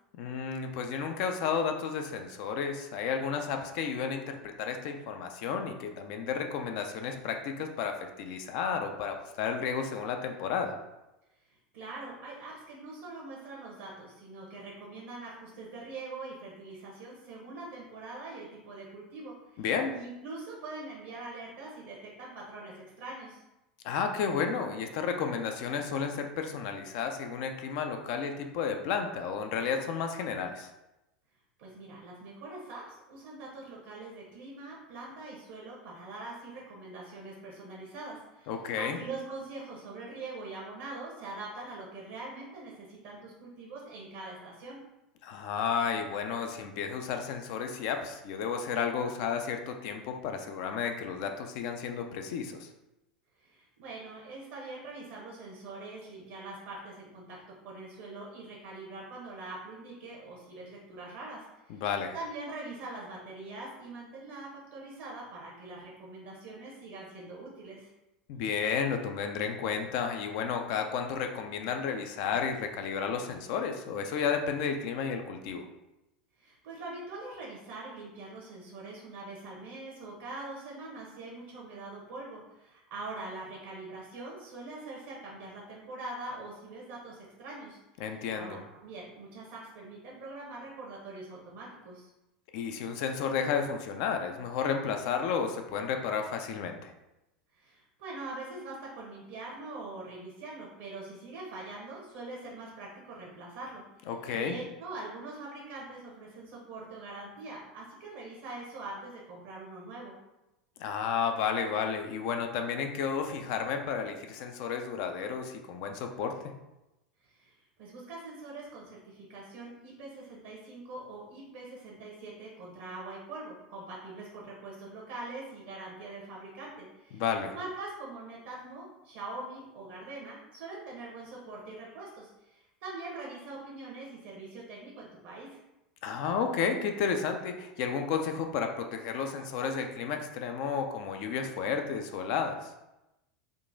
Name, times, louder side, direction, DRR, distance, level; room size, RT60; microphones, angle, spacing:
voice 1, 0.2-10.8 19.6-19.9 23.8-30.7 38.5-39.0 45.2-52.7 61.7-62.1 68.3-75.6 88.0-88.6 92.5-96.9 104.1-104.6 110.8-116.5 127.1-127.5 136.0-142.7, left 6 dB, 60° left, 5 dB, 0.4 m, -32 dB
voice 2, 11.4-19.7 19.9-23.4 31.6-44.8 53.3-57.4 57.6-61.8 62.1-67.9 76.4-92.1 97.5-110.2 117.2-127.2 127.5-135.6, right 2 dB, 70° right, -3 dB, 0.8 m, -43 dB
3.7 x 2.4 x 2.6 m, 0.95 s
hypercardioid pair, 85°, 4 cm